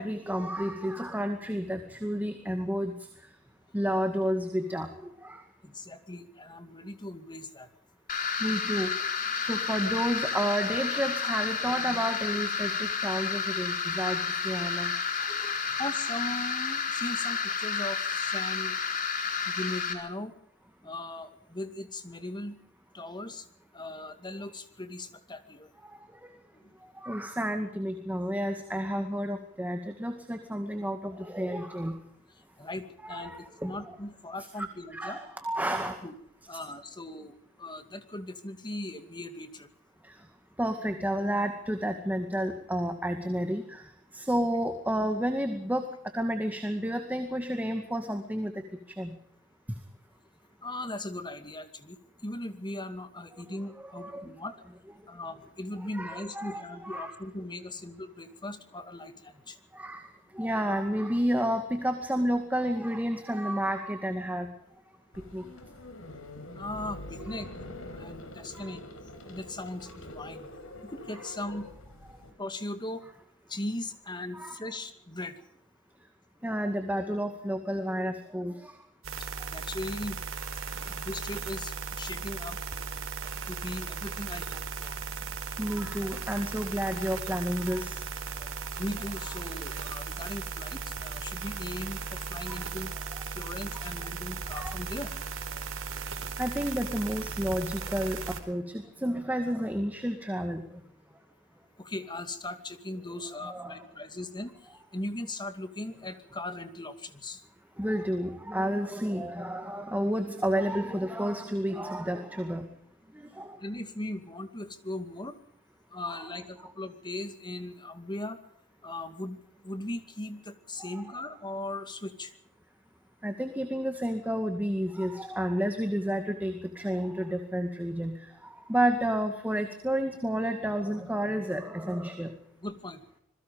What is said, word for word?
completely. It's a country that truly embodies La Dolce Vita. Exactly, and I'm ready to embrace that. Me too. So for those uh, day trips, have you thought about any specific towns or cities besides Louisiana? Have some seen some pictures of San Gimignano uh, with its medieval towers. Uh, that looks pretty spectacular. Oh, San Gimignano. Yes, I have heard of that. It looks like something out of the fairy tale. Right? And it's not too far from Piazza, too. Uh, so uh, that could definitely be a day trip. Perfect. I will add to that mental uh, itinerary. So, uh, when we book accommodation, do you think we should aim for something with a kitchen? Uh, that's a good idea, actually. Even if we are not uh, eating out a lot, uh, it would be nice to have the option to make a simple breakfast or a light lunch. Yeah, and maybe uh, pick up some local ingredients from the market and have picnic. Ah, picnic in Tuscany. That sounds divine. You could get some prosciutto, cheese, and fresh bread. Yeah, and a bottle of local wine, of course. That's really this trip is shaping up to be everything I hoped for. Me too. I'm so glad you're planning this. Me too. So, uh, regarding flights, uh, should we aim for flying into Florence and moving far from there? I think that's the most logical approach. It simplifies the initial travel. Okay, I'll start checking those uh, flight prices then, and you can start looking at car rental options. Will do. I will see uh, what's available for the first two weeks of the October. And if we want to explore more, uh, like a couple of days in Umbria, uh, would would we keep the same car or switch? I think keeping the same car would be easiest unless we decide to take the train to a different region. But uh, for exploring smaller towns, a car is essential. Good point.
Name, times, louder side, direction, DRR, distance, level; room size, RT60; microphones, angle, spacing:
voice 1, 0.0-2.9 3.7-5.4 8.4-8.9 9.4-14.9 15.3-15.9 25.8-26.0 27.0-32.0 33.0-33.8 34.9-36.0 40.6-43.8 44.1-45.8 46.1-48.5 49.0-49.1 53.8-54.4 55.9-57.1 59.7-60.1 60.3-64.5 65.3-65.4 68.6-68.8 74.3-74.6 76.4-78.7 80.8-80.9 85.6-88.0 92.5-92.6 94.5-94.8 96.4-100.6 103.4-103.8 107.8-112.6 113.1-113.6 120.8-121.0 123.2-128.3 128.7-132.3, equal, 10° right, 6 dB, 2.1 m, -31 dB
voice 2, 5.6-7.7 15.8-18.8 19.5-20.3 20.8-22.6 22.9-23.4 23.7-25.7 32.6-35.2 35.7-36.1 36.5-39.7 50.6-52.0 52.2-54.5 55.1-59.6 66.6-67.5 67.9-68.8 69.2-70.5 70.8-71.7 72.4-73.0 73.5-75.4 79.5-80.2 80.8-82.6 83.5-85.0 88.8-92.9 93.3-95.1 101.8-104.5 104.9-107.4 113.6-115.3 115.9-118.4 118.8-119.4 119.6-122.3 132.6-133.0, left 1 dB, 20° left, 8 dB, 2.4 m, -38 dB
Hourglass Sand, 8.1-19.9, left 6 dB, 40° left, 4.2 m, -31 dB
sound 1, 65.1-72.3, left 1 dB, 80° left, 5.1 m, -45 dB
sound 2, 79.0-98.4, right 5 dB, 75° right, 4.2 m, -37 dB
27.0 x 22.0 x 5.4 m, 0.71 s
head